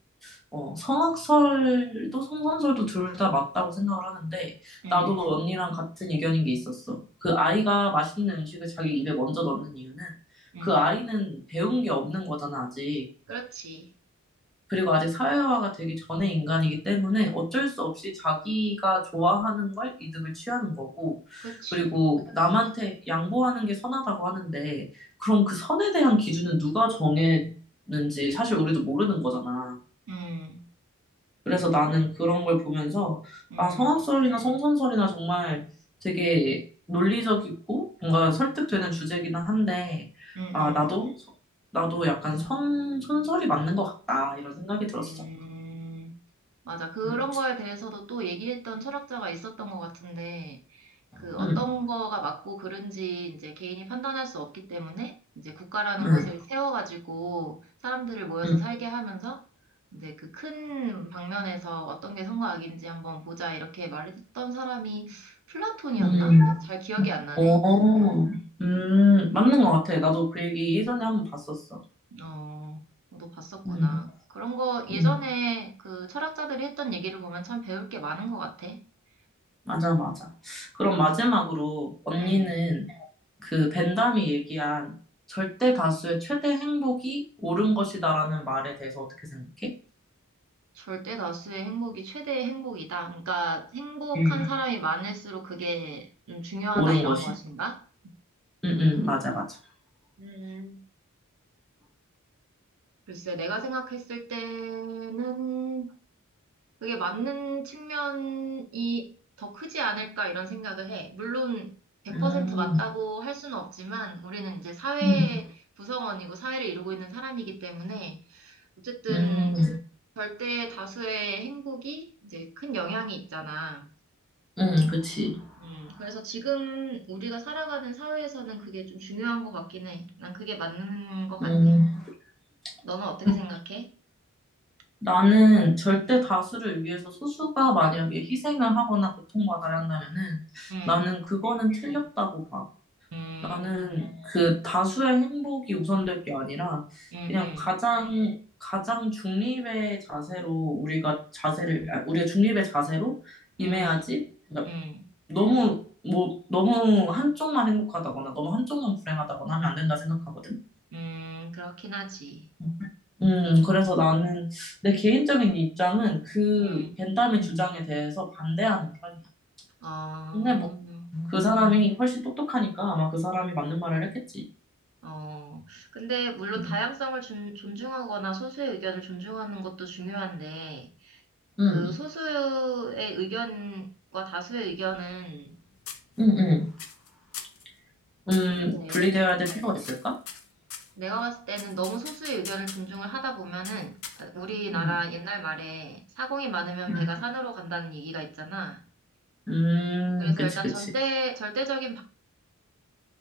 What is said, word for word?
어, 성악설도 성선설도 둘 다 맞다고 생각을 하는데 나도 음, 언니랑 같은 의견인 게 있었어. 그 아이가 맛있는 음식을 자기 입에 먼저 넣는 이유는 그 음, 아이는 배운 게 없는 거잖아 아직. 그렇지. 그리고 아직 사회화가 되기 전의 인간이기 때문에 어쩔 수 없이 자기가 좋아하는 걸 이득을 취하는 거고, 그렇지. 그리고 남한테 양보하는 게 선하다고 하는데, 그럼 그 선에 대한 기준은 누가 정했는지 사실 우리도 모르는 거잖아. 음, 그래서 나는 그런 걸 보면서, 아, 음, 성악설이나 성선설이나 정말 되게 논리적이고 뭔가 설득되는 주제기는 한데, 음, 아, 음, 나도, 나도 약간 선, 선설이 맞는 것 같다, 이런 생각이 들었어. 음. 맞아. 음, 그런 거에 대해서도 또 얘기했던 철학자가 있었던 것 같은데, 그 음, 어떤 거가 맞고 그른지 이제 개인이 판단할 수 없기 때문에 이제 국가라는 음, 것을 세워가지고 사람들을 모여서 음, 살게 하면서 이제 그 큰 방면에서 어떤 게 선과악인지 한번 보자 이렇게 말했던 사람이 플라톤이었나? 음. 잘 기억이 안 나네. 어, 음, 맞는 것 같아. 나도 그 얘기 예전에 한번 봤었어. 어, 너도 음, 봤었구나. 그런 거 음, 예전에 그 철학자들이 했던 얘기를 보면 참 배울 게 많은 것 같아. 맞아, 맞아. 그럼 마지막으로 응, 언니는 그 벤담이 얘기한 절대 다수의 최대 행복이 옳은 것이다라는 말에 대해서 어떻게 생각해? 절대 다수의 행복이 최대의 행복이다. 그러니까 행복한 음. 사람이 많을수록 그게 좀 중요하다 옳은 이런 것이? 것인가? 응, 응, 맞아, 맞아. 음, 글쎄, 내가 생각했을 때는 그게 맞는 측면이 더 크지 않을까 이런 생각을 해. 물론 백 퍼센트 음, 맞다고 할 수는 없지만 우리는 이제 음, 사회 구성원이고 사회를 이루고 있는 사람이기 때문에 어쨌든 음, 절대 다수의 행복이 이제 큰 영향이 있잖아. 음, 그치. 음, 그래서 지금 우리가 살아가는 사회에서는 그게 좀 중요한 것 같긴 해. 난 그게 맞는 것 같아. 음, 너는 어떻게 생각해? 나는 절대 다수를 위해서 소수가 만약에 희생을 하거나 고통받아야 한다면은 음, 나는 그거는 틀렸다고 봐. 음, 나는 그 다수의 행복이 우선될 게 아니라 음, 그냥 음, 가장 가장 중립의 자세로 우리가 자세를 아, 우리가 중립의 자세로 음, 임해야지. 그러니까 음, 너무 뭐 너무 한쪽만 행복하다거나 너무 한쪽만 불행하다거나 하면 안 된다 생각하거든. 음, 그렇긴 하지. 음, 그래서 나는 내 개인적인 입장은 그 음, 벤담의 주장에 대해서 반대하는 편이야. 근데 어, 뭐 그 사람이 훨씬 똑똑하니까 아마 그 사람이 맞는 말을 했겠지. 어, 근데 물론 음, 다양성을 존, 존중하거나 소수의 의견을 존중하는 것도 중요한데, 그 음, 소수의 의견과 다수의 의견은 음, 음. 음, 글쎄, 분리되어야 될 필요가 있을까? 내가 봤을 때는 너무 소수의 의견을 존중을 하다 보면은 음, 우리나라 옛날 말에 사공이 많으면 배가 음, 산으로 간다는 얘기가 있잖아. 음, 그래서 그치, 일단 그치. 절대 절대적인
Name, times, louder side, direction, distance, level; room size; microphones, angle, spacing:
voice 1, 0.2-10.1 10.6-13.1 14.7-24.9 25.2-27.5 27.9-29.8 31.5-35.7 36.0-41.1 41.7-45.3 47.0-47.1 51.1-51.6 56.0-56.3 58.4-58.5 66.0-66.6 67.0-67.1 67.4-71.8 73.6-74.0 74.9-75.2 79.7-83.0 83.4-84.9 85.3-89.7 94.1-94.5 96.7-97.3 98.6-99.6 112.1-112.9 115.0-115.3 119.1-119.8 124.6-125.5 131.4-132.1 133.2-133.4 135.0-142.6 143.5-154.2 154.5-154.7 155.3-160.6 162.6-162.7 163.2-169.2 170.3-170.7 171.1-174.4 176.6-176.7 181.6-182.0 186.2-186.7 188.3-190.2 194.7-195.0 196.9-197.1 199.5-200.9, left 1 dB, ahead, 0.5 m, -25 dB
voice 2, 4.8-5.3 10.5-10.9 13.3-13.9 21.4-22.0 30.1-30.6 33.5-34.0 40.3-40.9 44.9-46.1 46.7-50.9 51.2-59.4 59.9-67.6 68.7-68.9 72.1-72.8 73.1-74.1 74.3-78.8 82.2-82.5 90.8-98.1 100.2-100.8 103.1-105.9 106.8-111.7 112.0-115.4 115.8-119.5 120.2-123.9 125.6-131.5 132.8-133.9 136.0-136.1 140.7-141.1 143.1-144.1 147.1-147.7 153.6-154.1 154.6-155.0 160.9-162.5 166.6-167.0 169.8-171.1 175.0-181.2 181.7-185.6 188.7-189.2 191.0-198.8 200.2-202.0, right 4 dB, 65° right, 0.5 m, -33 dB
sound 1, 184.6-185.6 185.9-186.4 186.8-187.1 187.3-187.6 188.3-188.6 188.9-190.9 191.6-193.0 193.6-194.5, left 8 dB, 70° left, 0.4 m, -41 dB
2.3 x 2.2 x 2.8 m
head